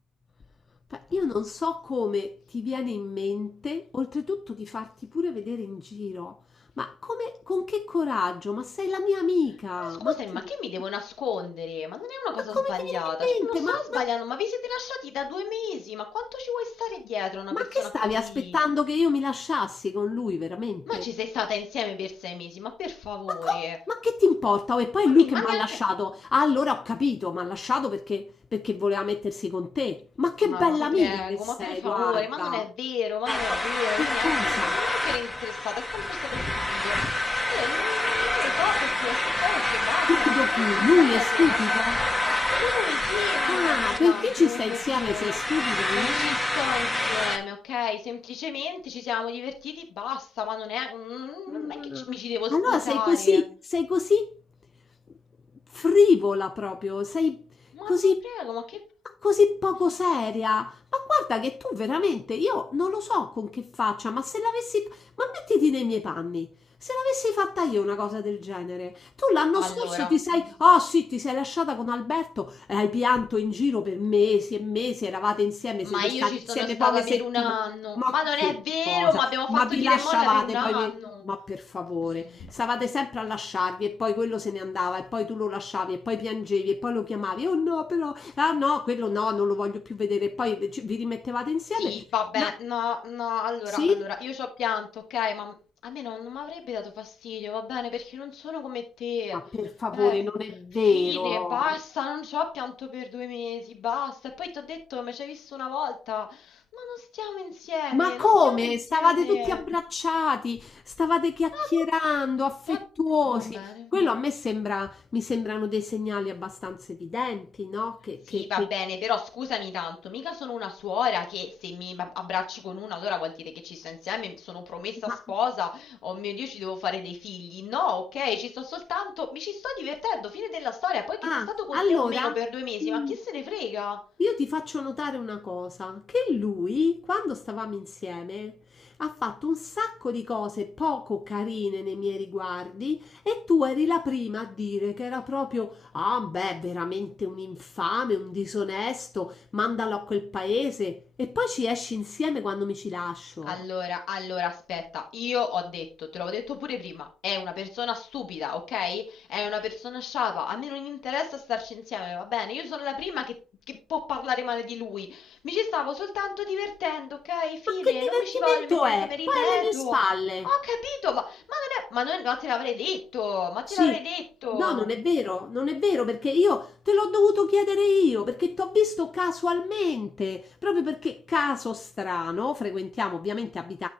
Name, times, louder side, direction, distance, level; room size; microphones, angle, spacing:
voice 1, 0.9-6.4 6.8-10.2 12.5-14.1 17.5-21.0 23.3-32.6 34.0-34.8 40.3-42.0 43.5-46.3 51.5-52.2 52.5-54.3 55.7-57.4 57.9-58.2 59.0-66.5 66.8-77.6 78.0-78.5 78.9-79.1 79.5-80.9 81.3-92.0 92.4-92.5 93.7-94.0 99.3-101.6 107.9-118.7 125.0-125.2 131.2-132.3 132.8-133.2 134.2-153.6 167.7-170.5 173.7-174.0 174.5-183.9, left 5 dB, 35° left, 0.5 m, -26 dB
voice 2, 9.8-18.6 20.9-23.8 25.1-25.6 30.5-30.6 31.0-40.6 40.9-41.6 42.5-45.4 45.9-53.4 57.8-57.9 58.2-58.8 69.5-70.1 75.8-81.2 82.0-82.4 91.8-95.5 95.8-99.4 99.9-100.1 100.9-109.6 111.5-111.7 112.7-112.8 113.3-113.9 118.3-131.2 131.7-134.0 153.4-163.3 163.7-169.9 170.4-174.9, left 8 dB, 75° left, 1.3 m, -31 dB
sound 1, 33.3-47.4, left 2 dB, 10° left, 1.7 m, -27 dB
9.7 x 6.2 x 3.3 m
cardioid pair, 90°, 0 cm